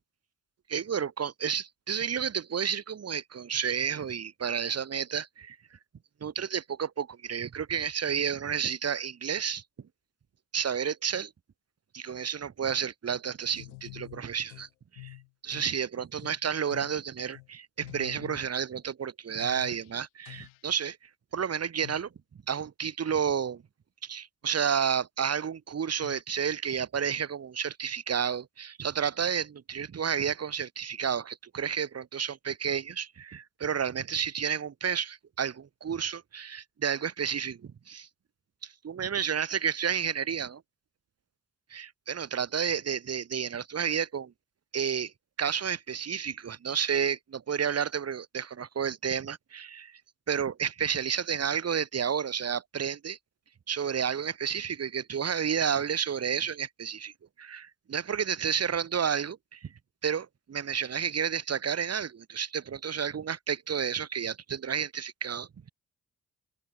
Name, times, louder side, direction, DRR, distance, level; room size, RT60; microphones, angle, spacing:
voice 1, 0.7-5.6 6.2-9.6 10.5-11.3 11.9-14.7 14.9-15.1 15.4-21.0 21.3-22.1 22.5-23.6 24.0-38.1 38.6-40.6 41.7-44.3 44.7-45.1 45.4-50.0 50.3-53.2 53.7-57.1 57.4-59.7 60.0-65.7, right 7 dB, 45° right, 1.4 m, -31 dB
sound 1, 13.4-14.7 15.0-15.8 16.2-16.4 16.7-17.0 17.3-17.5 17.8-18.5 19.4-20.0 20.2-20.7 21.8-22.1 25.5-25.6 26.0-26.2, left 29 dB, 85° left, 7.7 m, -47 dB
open air
hypercardioid pair, 40°, 36 cm